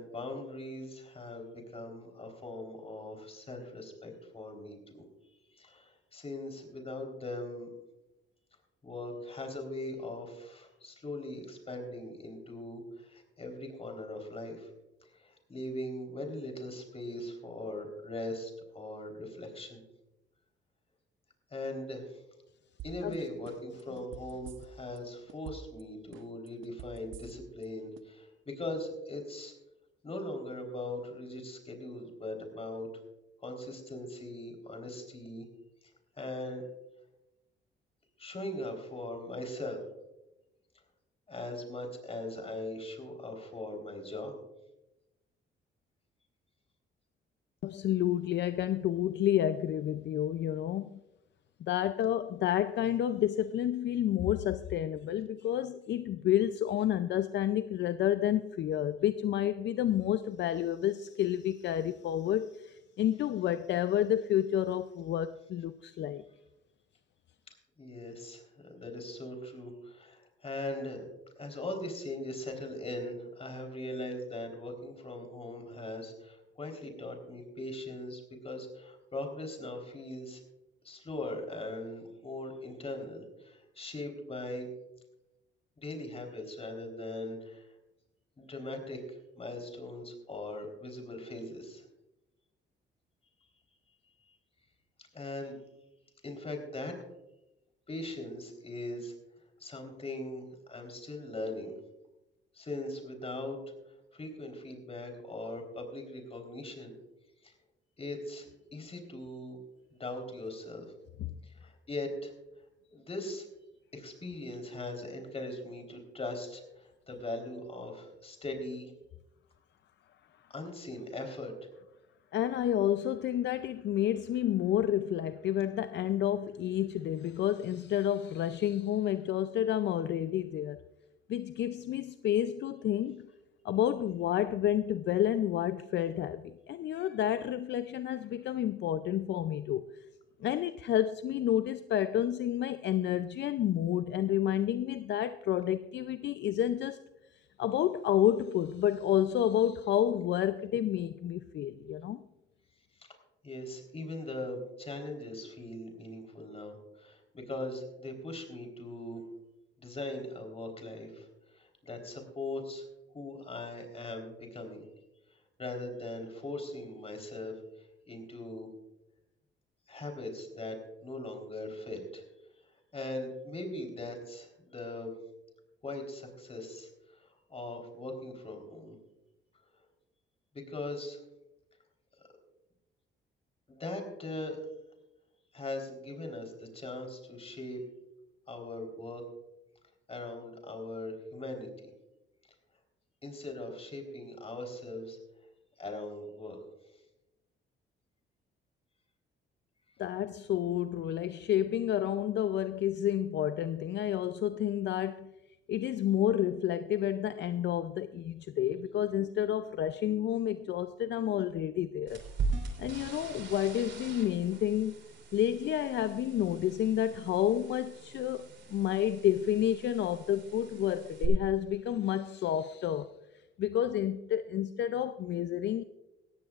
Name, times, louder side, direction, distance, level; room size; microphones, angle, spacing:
voice 1, 0.0-5.0 5.5-7.7 8.8-14.7 15.1-19.8 21.5-22.2 22.8-29.5 30.0-32.9 33.4-35.5 36.2-36.6 38.2-39.8 41.3-44.4 67.8-71.1 71.4-80.4 80.8-84.7 85.8-87.7 88.4-91.8 95.0-95.6 96.2-97.0 97.9-99.1 99.6-101.7 102.5-103.6 104.1-106.9 107.4-107.5 108.0-109.6 109.9-110.9 111.4-112.3 112.9-113.5 113.9-118.9 120.5-121.5 153.4-159.2 159.8-162.8 163.1-164.8 165.3-167.5 168.1-168.7 169.9-170.8 171.0-172.2 172.9-175.1 175.8-179.0 180.7-181.2 183.7-184.6 185.5-187.8 188.5-189.2 190.1-191.7 193.2-195.2 195.8-196.6, left 1 dB, 30° left, 3.8 m, -40 dB
sound 1, 22.8-23.1 23.5-25.0 25.3-25.8 26.1-27.6 28.0-28.1, right 9 dB, 80° right, 0.7 m, -46 dB
voice 2, 47.6-50.9 51.6-66.2 111.2-111.4 122.3-130.8 131.3-133.3 133.6-139.9 140.4-147.0 147.6-152.2 200.0-205.3 205.7-212.2 212.8-214.9 215.3-223.1 223.6-225.8, left 11 dB, 65° left, 0.5 m, -30 dB
sound 2, 212.1-221.2, right 4 dB, 65° right, 3.2 m, -40 dB
17.0 x 15.5 x 2.4 m
cardioid pair, 90°, 20 cm